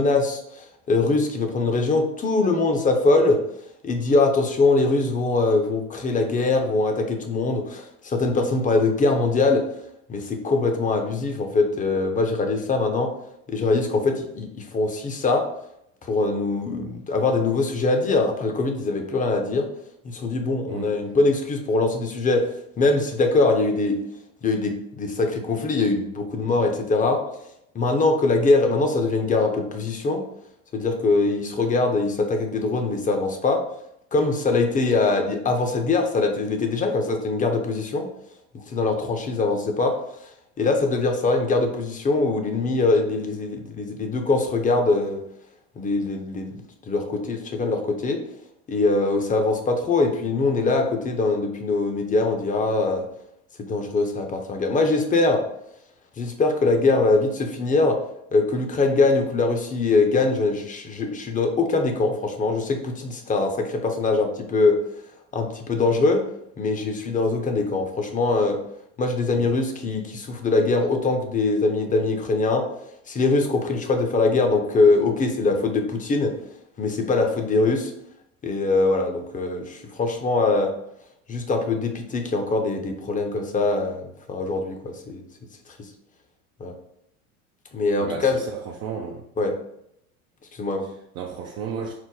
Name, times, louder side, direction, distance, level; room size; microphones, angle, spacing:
voice 1, 0.0-3.4 3.8-9.7 10.1-13.1 13.5-15.5 16.0-19.7 20.0-22.5 22.8-24.0 24.4-27.2 27.7-30.2 30.7-33.6 34.1-38.1 38.7-40.0 40.6-45.2 45.8-46.6 46.9-48.2 48.7-53.1 53.6-55.4 56.2-58.0 58.3-64.8 65.3-66.2 66.6-68.6 69.0-72.7 73.1-76.3 76.8-77.9 78.4-80.7 81.3-85.2 86.6-86.7 87.7-88.4 89.4-89.5 90.5-90.9, left 3 dB, 20° left, 0.6 m, -22 dB
voice 2, 20.7-21.0 69.4-69.6 88.0-89.2 90.8-91.9, right 6 dB, 40° right, 0.4 m, -34 dB
4.5 x 2.1 x 3.8 m
hypercardioid pair, 70°, 42 cm